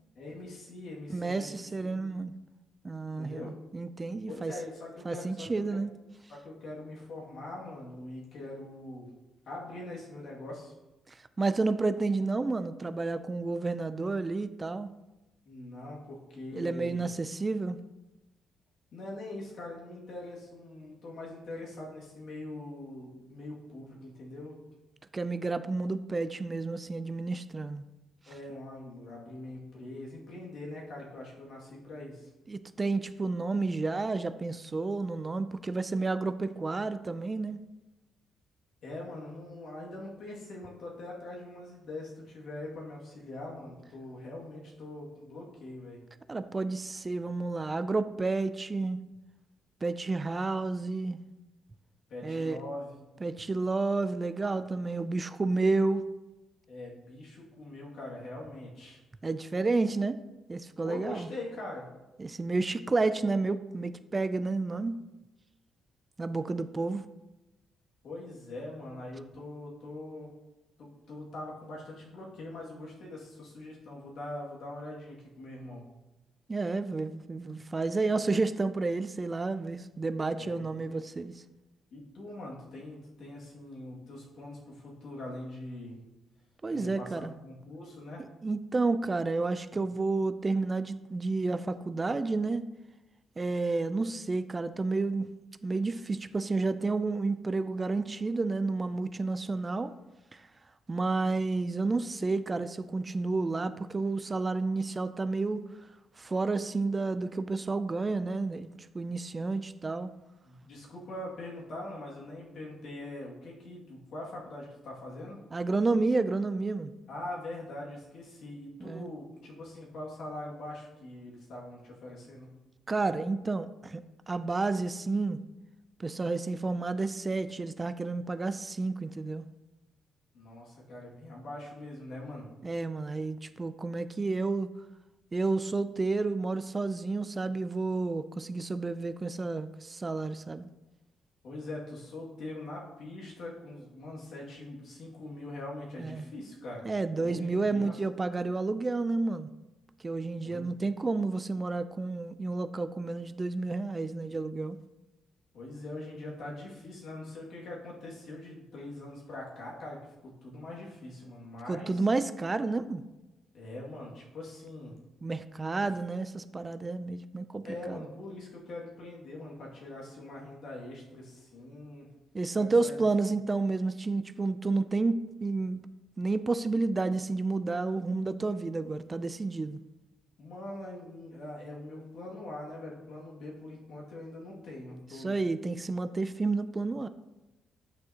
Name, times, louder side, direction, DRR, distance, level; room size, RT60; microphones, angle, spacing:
voice 1, 0.2-2.1 3.2-3.6 4.3-5.5 6.3-9.1 9.5-10.7 15.4-17.1 18.9-24.6 28.3-32.3 38.8-46.0 52.1-53.0 56.7-59.0 60.8-61.9 68.0-70.3 70.8-75.8 80.4-80.7 81.9-85.9 86.7-88.2 110.4-115.4 117.1-122.5 130.3-132.5 141.4-146.9 147.2-148.0 150.4-150.7 155.5-162.0 163.5-165.0 167.6-172.1 172.5-173.0 180.4-185.4, left 2 dB, 65° left, -3 dB, 2.2 m, -43 dB
voice 2, 1.1-2.3 2.8-4.5 5.1-5.9 11.1-14.9 16.5-17.8 25.1-27.8 32.5-37.6 46.3-49.0 49.8-51.2 52.2-52.6 53.2-56.0 59.2-60.2 60.5-61.3 62.2-65.0 66.2-67.0 76.5-81.3 86.6-87.3 88.4-92.7 93.4-95.3 95.6-99.9 100.3-100.4 100.9-105.6 106.2-108.7 108.9-110.1 115.5-116.9 118.8-119.1 122.9-125.4 126.0-129.4 132.6-134.7 135.3-140.7 146.0-146.2 146.9-149.5 150.0-154.8 161.7-163.0 165.2-168.0 172.3-175.8 176.2-179.8 185.2-187.1, right 3 dB, 25° right, 12 dB, 0.4 m, -30 dB
9.6 x 6.2 x 2.9 m, 1.1 s
cardioid pair, 90°, 0 cm